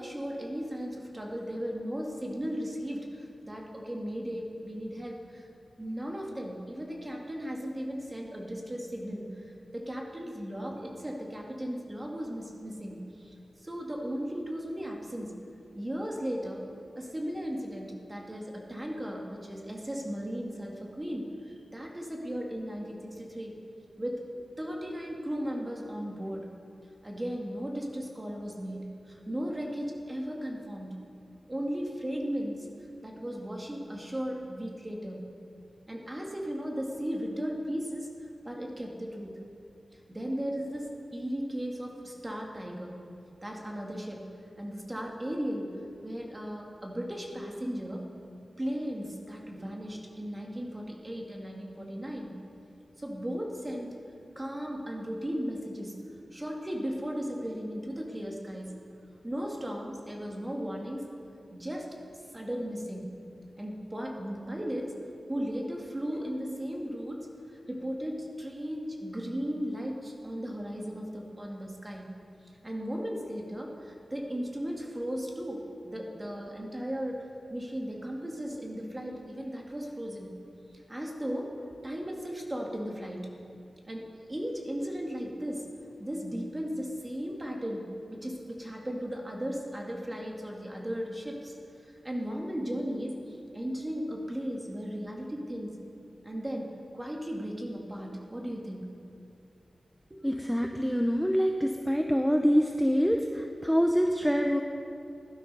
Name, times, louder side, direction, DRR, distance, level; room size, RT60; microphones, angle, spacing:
voice 1, 0.0-5.4 5.8-9.5 9.7-13.3 13.6-15.4 15.7-16.6 17.0-23.6 24.0-24.2 24.6-26.5 27.0-30.9 31.5-32.7 33.0-35.2 35.9-39.4 40.1-42.9 43.4-44.2 44.6-45.7 46.0-48.0 48.6-52.3 53.0-53.9 54.4-56.0 56.3-58.7 59.2-61.1 61.5-61.9 62.3-63.1 63.6-64.9 65.3-67.3 67.7-72.1 72.6-80.3 80.7-81.5 81.8-83.3 83.8-85.7 86.0-91.5 92.0-95.8 96.2-98.8 100.1-100.3, equal, 20° right, 0 dB, 2.0 m, -36 dB
voice 2, 100.2-104.6, equal, ahead, 4 dB, 0.7 m, -25 dB
16.0 x 11.5 x 5.4 m, 2.6 s
wide cardioid pair, 100°, 0 cm